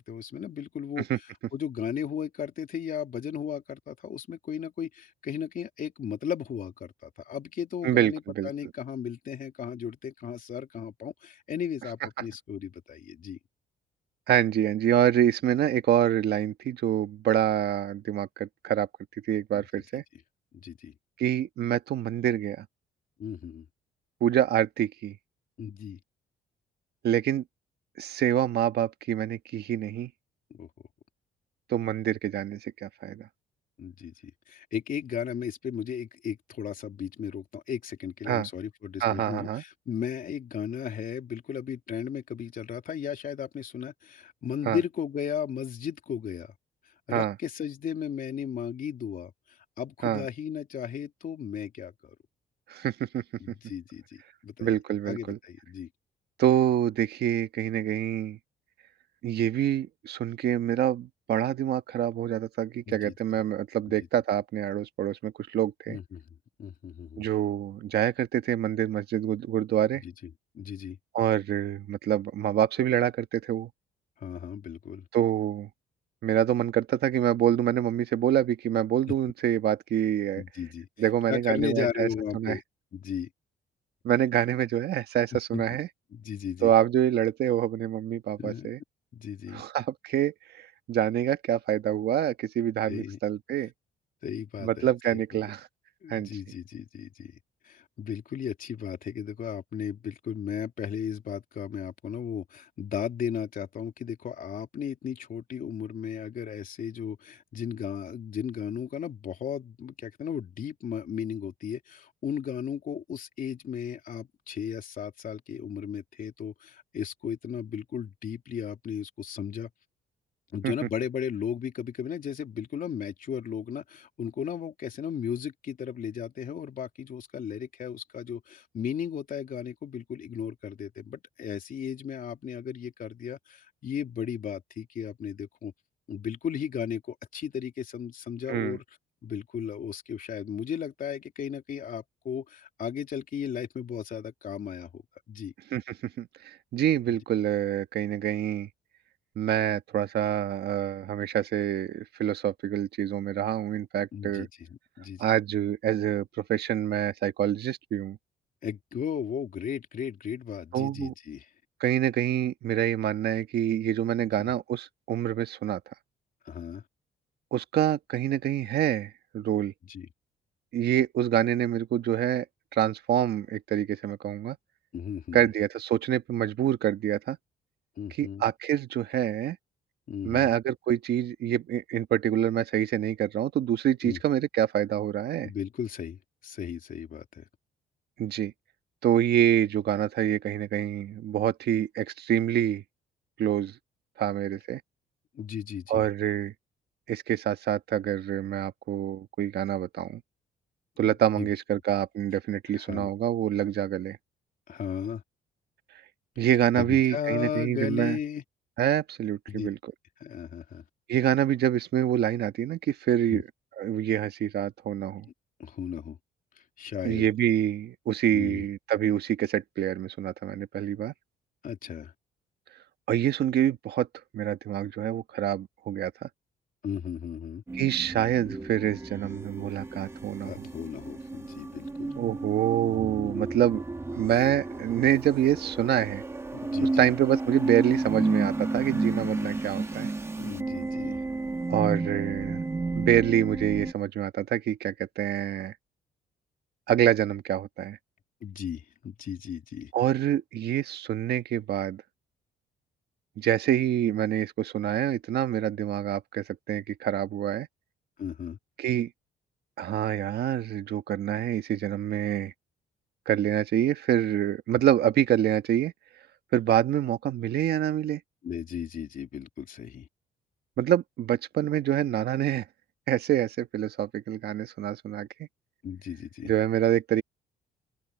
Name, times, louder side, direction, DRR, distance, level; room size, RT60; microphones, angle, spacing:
voice 1, 0.0-13.4 19.5-19.6 20.5-20.9 23.2-23.6 25.6-26.0 30.5-30.7 33.8-34.1 34.5-46.5 47.1-49.3 49.8-52.1 53.4-54.8 55.1-55.9 62.9-63.1 65.9-66.2 66.6-67.2 70.0-70.1 70.5-71.0 74.2-75.0 80.3-80.9 81.3-82.6 82.9-83.3 85.3-85.8 86.1-86.7 88.4-88.7 89.1-89.6 92.9-93.2 94.2-95.4 96.0-97.4 97.6-119.7 120.5-135.7 136.1-138.8 139.2-145.0 145.3-145.5 154.1-155.2 158.6-161.5 164.4-164.5 166.4-166.8 169.9-170.1 174.9-175.5 178.0-178.4 180.1-180.5 184.0-184.2 185.4-186.2 186.4-187.4 195.3-196.0 201.4-201.5 202.7-203.1 204.7-205.2 206.8-208.4 209.5-209.7 210.2-210.8 213.3-213.4 215.6-216.2 216.8-217.3 218.3-218.6 221.6-222.1 226.8-227.6 230.4-232.1 236.6-237.1 240.4-241.2 248.4-249.9 258.2-258.6 268.4-270.1 275.8-276.5, left 8 dB, 55° left, 3.2 m, -35 dB
voice 2, 7.8-8.5 14.3-18.9 19.3-20.0 21.2-22.6 24.2-25.1 27.0-27.4 28.0-30.1 31.7-33.3 38.3-38.5 39.0-39.6 44.7-44.8 47.1-47.3 50.0-50.3 52.7-53.2 54.6-55.4 56.4-58.4 59.2-66.0 67.2-70.0 71.1-73.7 75.1-75.7 76.2-80.4 81.0-82.6 84.0-85.9 86.6-88.8 89.5-93.7 94.6-95.7 96.1-96.3 120.6-120.7 138.5-138.8 145.7-148.7 149.4-154.5 155.2-158.2 160.7-161.1 161.8-165.8 167.5-169.7 170.7-172.4 172.7-174.6 175.3-177.4 178.2-179.6 180.2-185.5 188.2-188.5 189.0-192.8 193.4-193.7 194.2-194.8 195.9-196.5 197.1-200.2 201.0-204.2 206.4-208.2 208.8-209.9 211.1-213.5 213.8-215.3 217.0-221.1 223.1-224.1 224.3-226.3 227.7-230.7 232.2-233.8 234.1-236.2 236.8-240.1 241.7-242.6 242.9-245.7 246.9-248.0 249.9-252.0 253.4-257.7 258.8-259.1 259.8-262.5 263.3-265.9 266.5-268.2 270.8-272.6 273.1-275.5 276.4-277.2, right 11 dB, 70° right, 1.4 m, -26 dB
sound 1, 227.7-243.9, right 3 dB, 15° right, 1.5 m, -32 dB
open air
cardioid pair, 130°, 18 cm